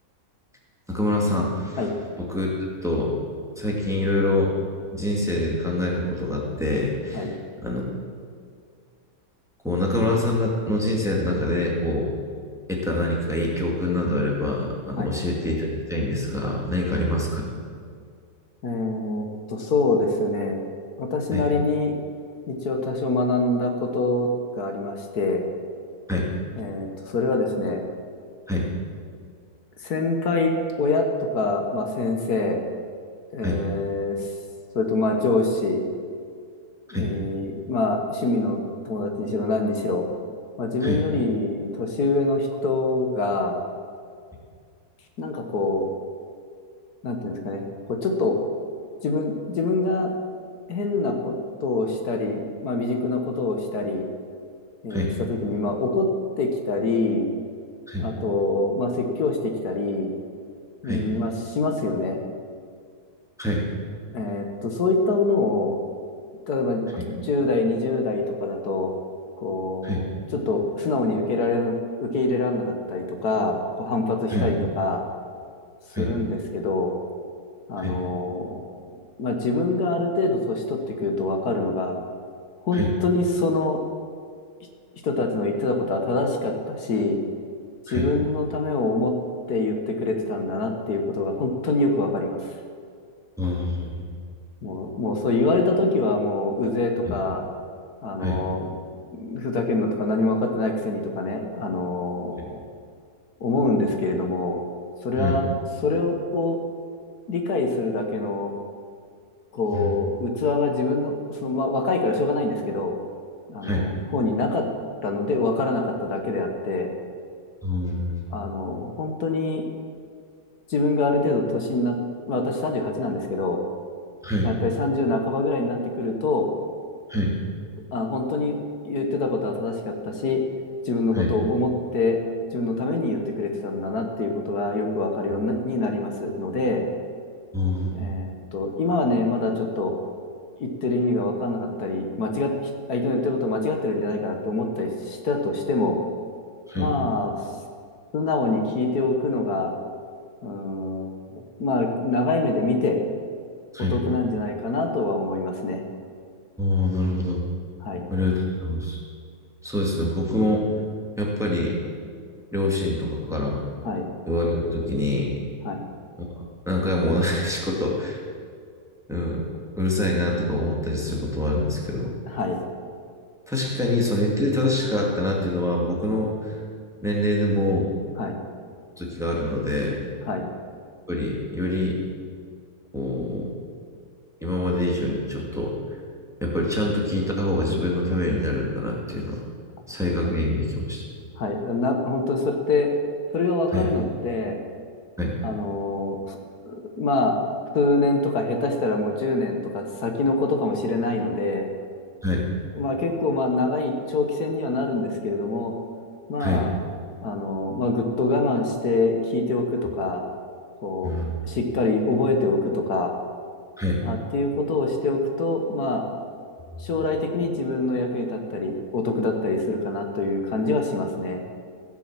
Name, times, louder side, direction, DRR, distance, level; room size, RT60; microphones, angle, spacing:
voice 1, 0.9-1.9 2.2-2.5 2.8-3.1 3.6-4.6 4.9-7.4 7.6-7.8 9.6-12.1 12.7-17.5 21.3-21.5 26.1-26.3 28.5-28.7 33.4-33.6 36.9-37.1 40.8-41.0 54.9-55.1 57.9-58.1 60.8-61.0 63.4-63.7 67.0-67.1 69.8-70.0 74.3-74.5 75.9-76.1 77.8-78.0 82.7-82.9 87.9-88.1 93.4-94.1 97.1-97.2 98.2-98.4 105.2-105.4 109.7-110.0 113.6-113.8 117.6-118.3 124.2-124.5 127.1-127.3 131.1-131.3 137.5-138.0 146.7-146.9 153.7-154.0 156.6-157.4 158.1-159.0 159.6-160.7 161.2-161.7 162.5-163.6 164.3-165.3 166.7-168.2 169.1-169.4 169.8-172.1 173.5-176.6 177.0-177.9 179.0-180.0 181.1-182.0 182.9-183.5 184.4-186.0 186.4-189.4 189.9-191.0 193.7-193.9 195.2-195.3 202.2-202.5 206.4-206.7 211.0-211.4 213.8-214.0 216.8-216.9, left 1 dB, ahead, -3 dB, 2.1 m, -25 dB
voice 2, 18.6-20.6 21.0-22.0 22.5-24.3 24.6-25.4 26.6-27.8 29.8-30.5 30.8-31.1 31.3-32.6 33.3-34.3 34.8-35.8 36.9-40.1 40.6-43.6 45.2-45.9 47.0-48.4 49.0-50.1 50.7-51.3 51.6-54.0 54.8-56.1 56.4-57.3 58.0-60.1 60.8-62.2 64.1-65.8 66.5-66.8 67.1-68.9 69.4-69.9 70.5-75.0 76.0-76.9 77.7-78.6 79.2-82.0 82.6-83.8 85.0-87.2 87.9-89.1 89.5-92.4 94.6-97.4 98.0-98.7 99.1-102.6 103.4-104.6 105.0-105.5 105.8-106.6 107.3-108.5 109.5-112.9 113.5-114.7 115.0-116.9 118.3-119.6 120.7-122.0 122.3-123.6 124.4-126.5 127.9-128.6 128.9-130.4 130.9-132.2 132.5-136.9 137.9-140.0 140.6-146.0 146.8-147.5 148.1-149.7 150.4-153.0 153.9-155.8 157.8-158.1 163.8-164.1 165.6-165.9 172.3-172.7 178.2-178.4 180.3-180.5 191.4-192.9 193.3-194.6 195.4-196.4 196.7-197.4 197.7-201.7 202.8-205.8 206.3-206.7 207.2-210.3 210.8-211.1 211.4-213.2 214.0-216.1 216.8-221.4, left 2 dB, 75° left, 3 dB, 1.8 m, -25 dB
15.5 x 6.9 x 7.5 m, 2.1 s
omnidirectional pair, 1.7 m